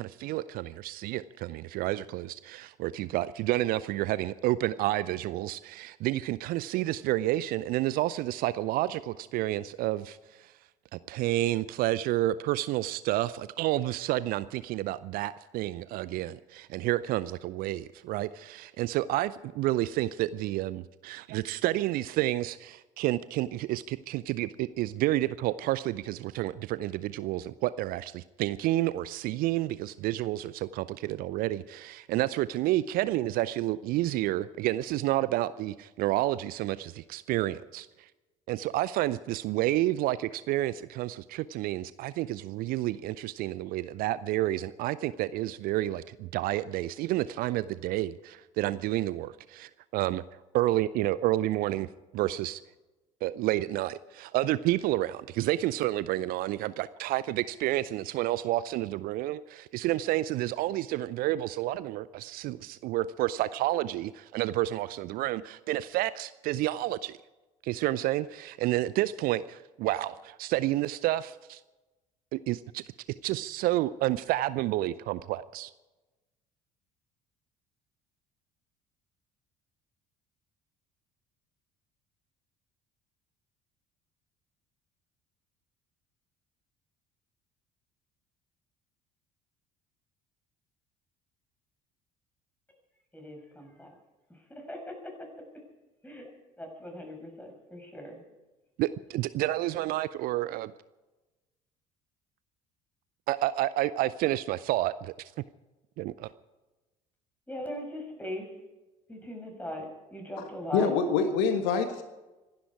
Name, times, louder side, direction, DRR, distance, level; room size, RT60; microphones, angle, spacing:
voice 1, 0.0-10.5 11.1-38.1 38.5-50.2 50.5-52.6 53.2-67.2 67.6-71.6 72.3-72.8 73.2-75.7 98.8-100.7 103.3-105.1 106.0-106.3, right 15 dB, 50° right, 17 dB, 0.6 m, -30 dB
voice 2, 93.1-93.9 94.7-94.8 96.0-96.3 96.6-98.2 107.5-108.4 109.1-109.8 110.1-110.9, equal, 10° left, 3 dB, 6.3 m, -39 dB
voice 3, 110.7-112.0, left 5 dB, 60° left, 8 dB, 1.5 m, -25 dB
26.0 x 11.5 x 4.8 m, 1.1 s
figure-of-eight pair, 55°, 19 cm